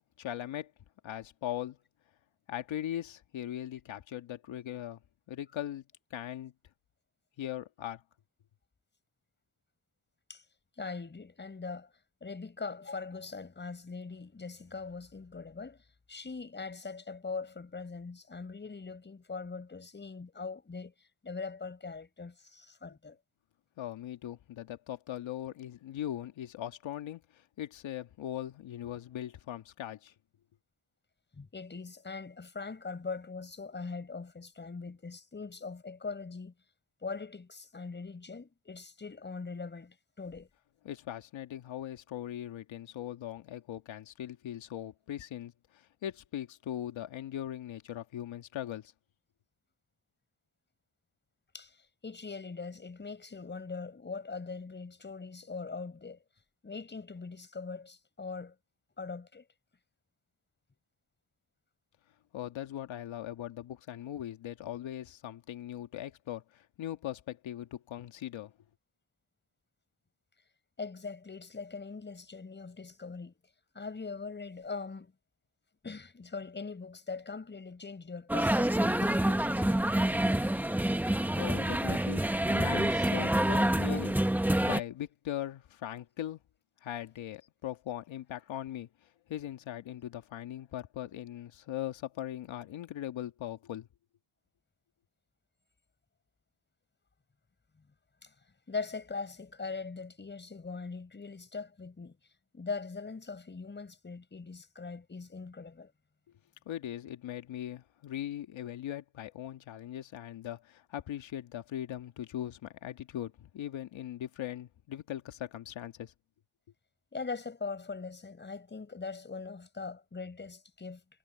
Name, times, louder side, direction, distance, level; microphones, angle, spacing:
voice 1, 0.2-0.7 1.0-1.8 2.5-5.0 5.3-5.8 6.1-6.5 7.4-8.0 23.8-30.1 40.8-48.9 62.3-68.5 81.3-84.2 84.6-86.4 86.8-88.9 89.3-93.9 106.7-116.1, left 12 dB, 80° left, 1.9 m, -40 dB
voice 2, 10.8-11.9 12.2-15.8 16.1-20.9 21.2-23.2 31.3-36.5 37.0-40.5 51.5-51.8 52.0-56.2 56.6-58.6 58.9-59.4 70.8-73.4 73.7-75.1 75.8-79.7 83.9-84.0 98.2-98.3 98.7-102.2 102.5-105.9 117.1-121.0, left 4 dB, 25° left, 6.1 m, -41 dB
sound 1, 78.3-84.8, right 1 dB, 5° right, 1.1 m, -27 dB
wide cardioid pair, 165°, 46 cm